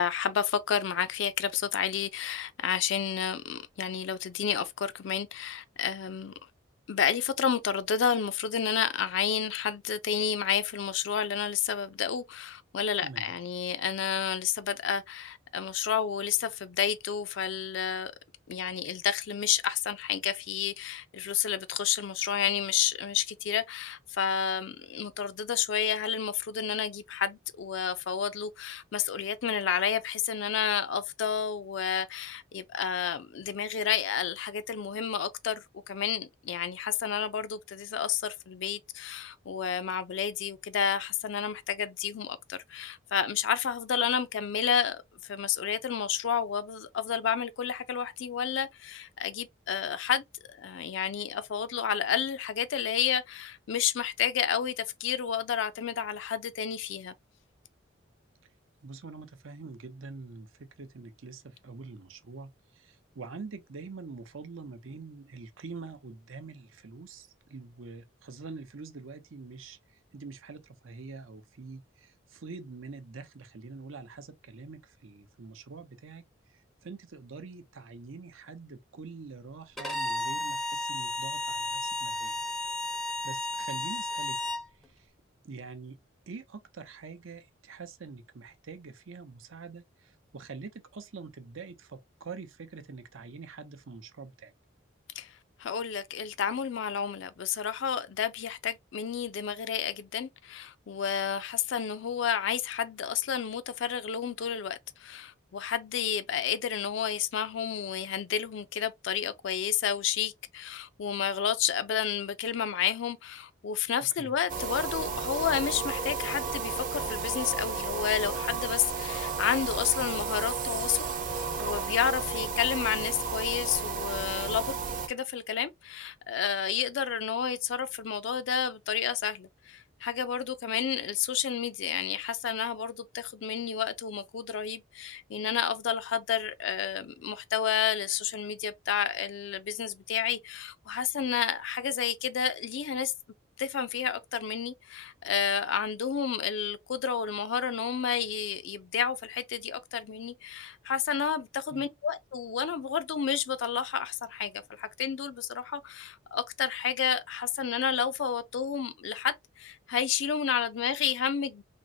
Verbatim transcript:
حابة أفكر معاك فيها كده بصوت عالي عشان يعني لو تديني أفكار كمان. أم، بقالي فترة مترددة، المفروض إن أنا أعين حد تاني معايا في المشروع اللي أنا لسه ببدأه ولا لأ. إمم، يعني أنا لسه بادئة مشروع ولسه في بدايته، فال يعني الدخل مش أحسن حاجة فيه، الفلوس اللي بتخش المشروع يعني مش مش كتيرة. فمترددة شوية، هل المفروض إن أنا أجيب حد وأفوض له مسؤوليات من اللي عليا بحيث إن أنا أفضى ويبقى دماغي رايقة الحاجات المهمة أكتر. وكمان يعني حاسة إن أنا برضو ابتديت أثر في البيت ومع ولادي وكده، حاسة إن أنا محتاجة أديهم أكتر. فمش عارفة هافضل أنا مكملة في مسؤوليات المشروع وأفض أفضل باعمل كل حاجة لوحدي، والّا أجيب آآ حد آآ يعني أفوّض له على الأقل الحاجات اللي هي مش محتاجة أوي تفكير وأقدر أعتمد على حد تاني فيها. بُصّي، هو أنا متفهم جدًا فكرة إنِّك لسه في أول المشروع، وعندِك دايمًا مفاضلة ما بين القيمة قدّام الفلوس، وخاصةً إن الفلوس دلوقتي مش أنتِ مش في حالة رفاهية أو في فيض من الدخل خلّينا نقول على حسب كلامِك في ال في المشروع بتاعِك، فأنتِ تقدري تعيّني حد بكل راحة من غير ما تحسّي إنِّك ضاغطة على نفسِك ماديًا. بس خلّيني أسألِك يعني إيه أكتر حاجة أنتِ حاسة إنِّك محتاجة فيها مساعدة، وخلّتِك أصلًا تبدئي تفكّري في فكرة إنِّك تعيّني حد في المشروع بتاعِك؟ هاقول لك، التعامل مع العُملا بصراحة ده بيحتاج منّي دماغ رايقة جدًا، وحاسة إن هو عايز حد أصلًا مُتفرِّغ لهم طول الوقت. وحد يبقى قادر ان هو يسمعهم ويهندلهم كده بطريقة كويسة وشيك، وما يغلطش ابدا بكلمة معاهم. وفي نفس أوكي، الوقت برضو هو مش محتاج حد بيفكر في البيزنس قوي، هو لو حد بس عنده اصلا مهارات تواصل، هو بيعرف يتكلم مع الناس كويس ولبق كده في الكلام، آه، يقدر ان هو يتصرف في الموضوع ده بطريقة سهلة. حاجة برضه كمان السوشيال ميديا، يعني حاسة إنها برضه بتاخد منّي وقت ومجهود رهيب، إن أنا أفضل أحضّر آآ محتوى للسوشيال ميديا بتاع الbusiness بتاعي. وحاسة إن حاجة زي كده ليها ناس بتفهم فيها أكتر منّي، آآ عندهم القدرة والمهارة إن هُم ي يبدعوا في الحتّة دي أكتر منّي. حاسة إنها بتاخد منّي إمم، وقت، وأنا برضه مش باطلّعها أحسن حاجة، فالحاجتين دول بصراحة أكتر حاجة حاسة إن أنا لو فوّضتهم لحد هيشيلوا من على دماغي هَم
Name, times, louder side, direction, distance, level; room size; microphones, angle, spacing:
voice 1, 0.0-6.3 6.9-18.1 18.5-50.2 50.5-57.1 95.2-95.3 95.6-124.7 125.1-143.1 143.6-161.6, left 8 dB, 70° left, 0.4 m, -30 dB
voice 2, 13.0-13.3 58.8-69.8 70.1-76.2 76.8-82.4 83.2-84.4 85.4-86.0 86.3-94.5 114.2-114.3 151.7-151.8, right 4 dB, 80° right, 0.6 m, -45 dB
Bowed string instrument, 79.8-84.7, left 2 dB, ahead, 0.5 m, -33 dB
sound 1, 114.5-125.1, right 5 dB, 40° right, 0.6 m, -33 dB
3.5 x 2.0 x 2.6 m
head